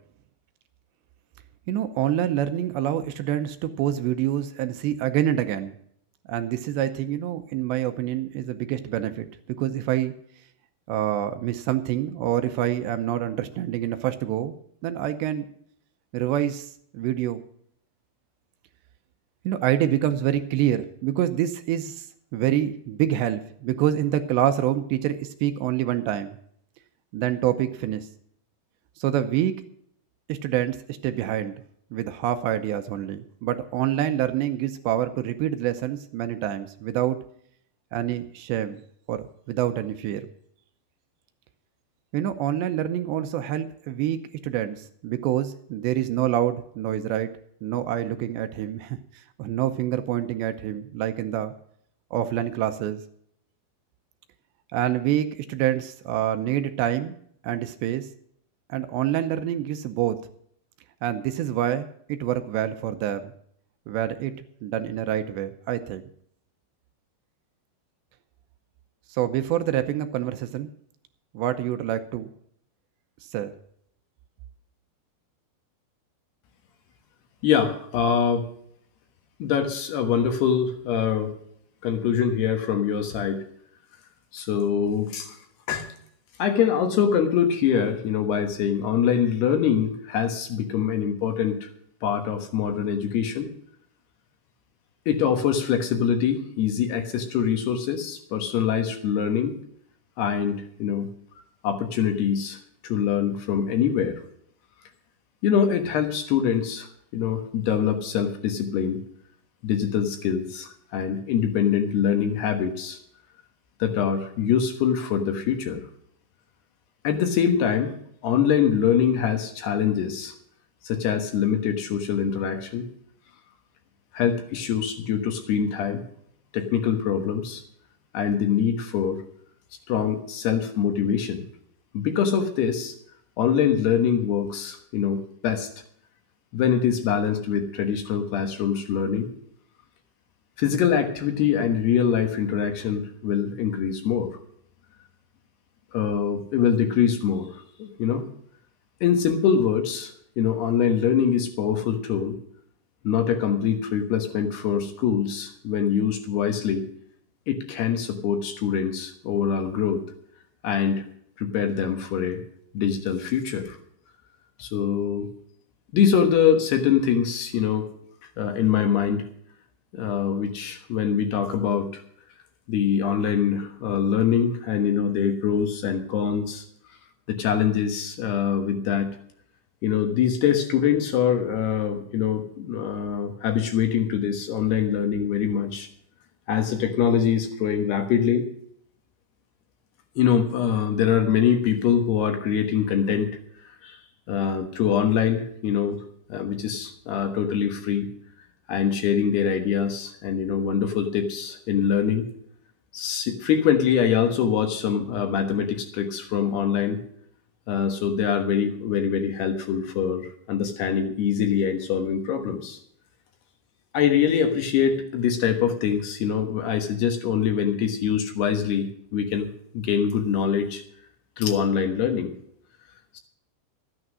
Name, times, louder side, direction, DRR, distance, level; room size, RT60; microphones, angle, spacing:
voice 1, 1.7-5.7 6.3-10.1 10.9-14.5 14.8-15.5 16.1-17.4 19.4-22.1 22.3-26.4 27.1-28.1 29.0-29.5 30.3-31.5 31.9-37.2 37.9-38.8 39.1-40.3 42.1-47.3 47.6-51.5 52.1-53.0 54.7-57.2 57.4-58.1 58.7-60.2 61.0-63.3 63.9-66.0 69.1-70.7 71.3-72.3 73.3-73.5, right 12 dB, 80° right, 9 dB, 2.8 m, -26 dB
voice 2, 77.4-78.5 79.4-81.3 81.8-83.4 84.3-85.4 85.7-85.9 86.4-91.7 92.0-93.5 95.1-99.5 100.2-101.1 101.6-102.6 102.8-104.2 105.4-109.0 109.6-113.0 113.8-115.8 117.0-117.9 118.2-120.3 120.8-122.9 124.1-126.0 126.5-127.6 128.1-129.2 129.9-131.4 131.9-132.9 133.4-135.7 136.5-139.3 140.6-144.3 145.9-148.2 149.0-152.4 153.0-156.8 157.5-160.0 160.6-161.0 161.4-162.4 162.7-163.8 164.6-165.3 165.9-167.9 168.4-169.2 169.9-172.0 172.7-176.6 177.3-179.1 179.8-185.9 186.5-188.5 190.2-193.4 193.8-194.0 194.3-196.0 196.3-198.1 198.7-202.3 202.9-207.0 207.7-212.8 213.9-219.5 219.7-220.8 221.4-222.3 223.1-223.2, left 8 dB, 70° left, 6 dB, 3.1 m, -24 dB
13.5 x 9.9 x 6.2 m, 0.66 s
omnidirectional pair, 5.4 m